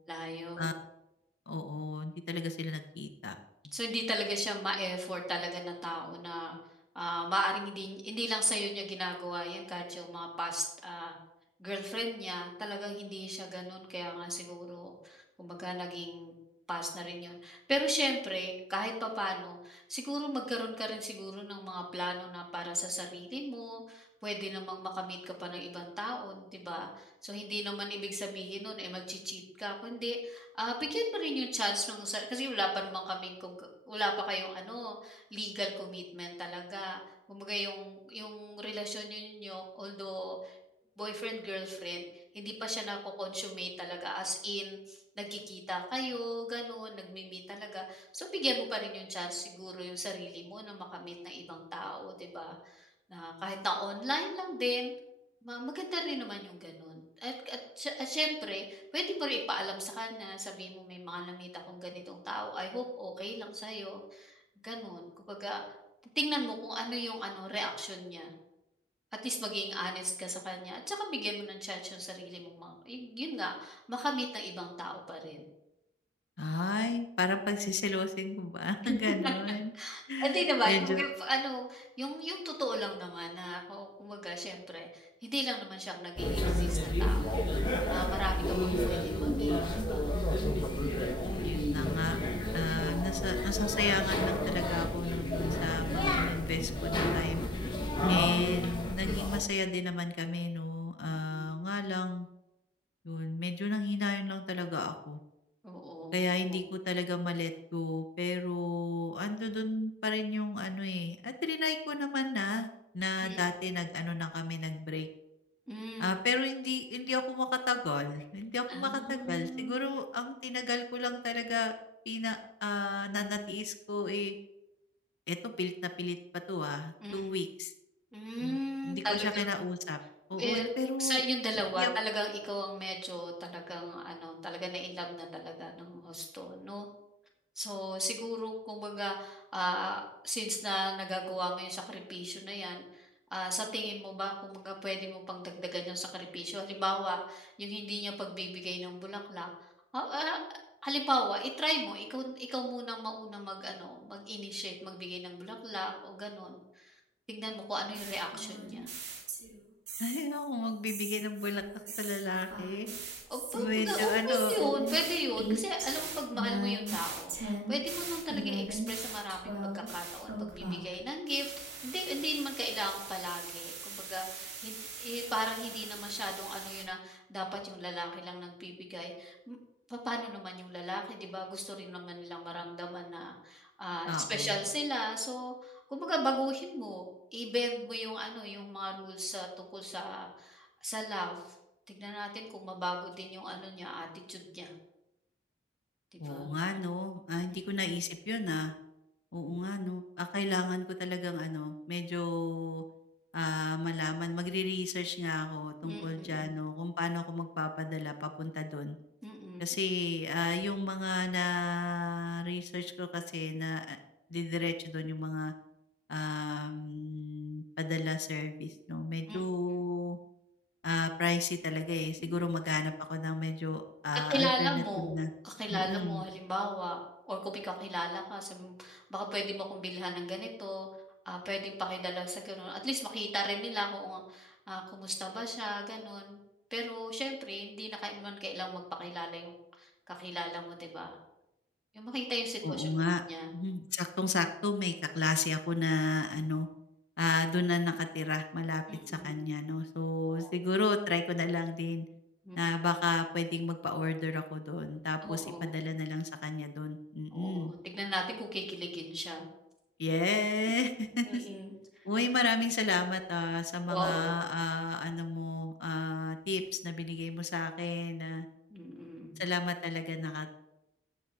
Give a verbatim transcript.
Ah, Layo. oo, hindi talaga sila nagkita. So, hindi talaga siya ma-effort talaga na tao na, ah, maaaring hindi hindi lang sa'yo niya ginagawa 'yan kahit yung mga past, ah, girlfriend niya talagang hindi siya gano'n kaya nga siguro kumbaga naging past na rin 'yun. Pero siyempre kahit papaano siguro magkaroon ka rin siguro ng mga plano na para sa sarili mo, puwede namang maka-meet ka pa ng ibang tao, 'di ba? So, hindi naman ibig sabihin nun, eh, magche-cheat ka kundi, ah, bigyan mo rin yung chance nung sa kasi wala pa naman kaming kumka wala pa kayong ano, legal commitment talaga. Kumbaga yung yung relasyon ninyo although boyfriend, girlfriend, hindi pa siya nako-consummate talaga as in nagkikita kayo, gano'n, nagme-meet talaga. So, bigyan mo pa rin yung chance siguro yung sarili mo na maka-meet ng ibang tao, 'di ba? Na kahit na online lang din, ma maganda rin naman yung gano'n. At at siye at siyempre puwede mo rin ipaalam sa kanya, sabihin mo, "May mga na-meet akong ganitong tao, I hope okey lang sa'yo." Gano'n. Kumbaga tingnan mo kung ano yung ano, reaksyon niya. At least maging honest ka sa kanya at saka bigyan mo ng chance yung sarili mong ma yu yun nga, maka-meet ng ibang tao pa rin. Ay, parang pagseselosin mo ba, gano'n? Hindi naman, Medyo kumbaga ano, yung yung totoo lang naman na ku kumbaga siyempre hindi lang naman siyang nag-e-exist na tao. Ah, marami ka pang puwedeng ma-meet, 'di ba? Yun na nga, ah, nasa nasasayangan lang talaga ako 'no, dun sa mga in-invest ko na time and naging masaya din naman kami 'no. Ah, nga lang, yun medyo nanghihinayang lang talaga ako. Oo, Kaya hindi ko talaga ma-let go, pero andudun pa rin yung ano, eh, at triny ko naman na, na hmm, dati nag-ano na kami, nag-break. hmm, Ah, pero hindi hindi ako makatagal, hindi ako makatagal. ah, Siguro ang tinagal ko lang talaga pina ah, na natiis ko, eh, eto pilit na pilit pa 'to, ah, hmm, two weeks. Hmm, hmm, hindi ko siya talagang kinausap. Oo, eh, pero sa inyong hindi dalawa ak talagang ikaw ang medyo talagang ano, talaga na-inlove na talaga ng husto 'no? So, siguro kumbaga, ah, since na nagagawa mo yung sakripisyo na 'yan, ah, sa tingin mo ba kumbaga puwede mo pang dagdagan yung sakripisyo? Halimbawa, yung hindi niya pagbibigay ng bulaklak, ah, ah, halimbawa i-try mo ikaw ikaw munang maunang mag-ano, mag-initiate magbigay ng bulaklak o gano'n. Tignan mo kung ano yung reaction niya. ay ako magbibigay ng bulaklak sa lalaki. O kumbaga Medyo o ano, puwede yun, puwede yun. Kasi alam mo 'pag mahal mo yung tao, puwede mo naman talagang i-express sa maraming pagkakataon, pagbibigay ng gift. Hindi hindi naman kailangan palagi. Kumbaga hin eh, parang hindi na masyadong ano yun na dapat yung lalaki lang nagbibigay. Hmm, papaano naman yung lalaki, 'di ba, gusto rin naman nilang maramdaman na, ah, espesyal oo. sila. So, kumbaga baguhin mo, i-bend mo yung ano, yung mga rules sa tungkol sa sa love. Tignan natin kung mabago din yung ano niya, attitude niya, 'di ba? Oo nga 'no, ah, hindi ko naisip yun, ah. Oo nga 'no, ah, kailangan ko talagang ano, medyo, ah, malaman magre-research nga ako tungkol diyan Mm, 'no, kung paano ako magpapadala papunta dun. mm, Kasi, ah, yung mga na-research ko kasi na ah, didiretso dun yung mga, um, padala service 'no, medyo, mm. ah, pricey talaga, eh. Siguro maghahanap ako ng medyo, ah, Kakilala alternative mo, na kakilala mo mm. halimbawa or kung may kakilala ka sabi mo, "Baka puwede mo akong bilhan ng ganito, ah, puwedeng pakidala sa gano'n." At least makita rin nila kung, ah, kumusta ba siya, gano'n. Pero siyempre hindi na kai naman kailangang magpakilala yung kakilala mo, 'di ba? Yung makita yung Oo sitwasyon nga, niya. mhm. Saktong-sakto may kaklase ako na ano, ah, dun na nakatira malapit sa Mm, kanya 'no. So, siguro try ko na lang din hmm, na baka puwedeng magpa-order ako dun tapos oo, ipadala na lang sa kanya dun, oo. mm. Tignan natin kung kikiligin siya. Yes. Mm, Uy, maraming salamat, ah, sa mga, oo, ah, ano mo, ah, tips na binigay mo sa'kin, ah, mm. salamat talaga naka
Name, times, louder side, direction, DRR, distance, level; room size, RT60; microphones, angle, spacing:
voice 1, 0.1-0.7 3.7-6.6 6.9-11.2 11.6-16.3 16.7-37.0 37.3-40.6 41.0-54.9 55.4-65.6 66.2-68.3 69.2-75.5 78.8-79.3 79.7-87.5 87.9-90.1 97.5-98.1 101.0-101.5 105.6-106.6 113.2-113.5 115.7-116.1 118.7-119.9 127.0-127.2 128.1-129.5 130.3-130.7 131.0-136.9 137.6-149.5 149.9-150.4 150.8-156.9 157.3-158.9 163.3-179.6 179.9-187.1 187.3-191.5 191.9-194.7 196.1-196.5 197.5-197.6 199.5-199.8 205.8-206.5 209.2-209.6 219.3-219.4 219.7-219.8 222.2-222.5 224.3-225.1 225.4-227.0 227.3-230.9 231.3-236.4 236.7-239.5 239.8-241.2 241.9-243.0 243.3-243.5 248.9-249.4 250.4-250.5 252.4-252.6 255.2-255.8 257.3-259.5 261.3-261.8 263.9-264.3 268.7-269.4, equal, 5° right, -1 dB, 2.1 m, -37 dB
voice 2, 1.5-3.4 76.4-79.7 80.1-81.0 91.4-92.2 92.5-97.5 98.1-102.3 103.0-105.2 106.1-112.7 112.9-115.1 116.0-121.7 122.1-124.4 125.3-126.2 126.5-127.7 128.4-128.6 128.8-130.0 130.3-131.2 131.8-131.9 160.0-161.6 162.0-162.9 163.5-164.5 184.1-184.6 196.2-198.7 199.3-202.8 203.3-209.0 209.6-214.0 214.3-215.5 216.1-220.2 220.8-225.3 225.7-226.2 242.6-243.2 243.5-246.7 247.2-252.1 252.6-257.7 260.0-261.4 262.0-268.5 269.4-270.5, left 3 dB, 70° left, 9 dB, 0.7 m, -33 dB
sound 1, 86.2-99.4, left 1 dB, 25° left, 1.0 m, -31 dB
sound 2, 157.9-160.4 160.9-171.0 171.3-176.8, right 2 dB, 80° right, 2.8 m, -39 dB
14.0 x 8.5 x 3.5 m, 0.89 s
head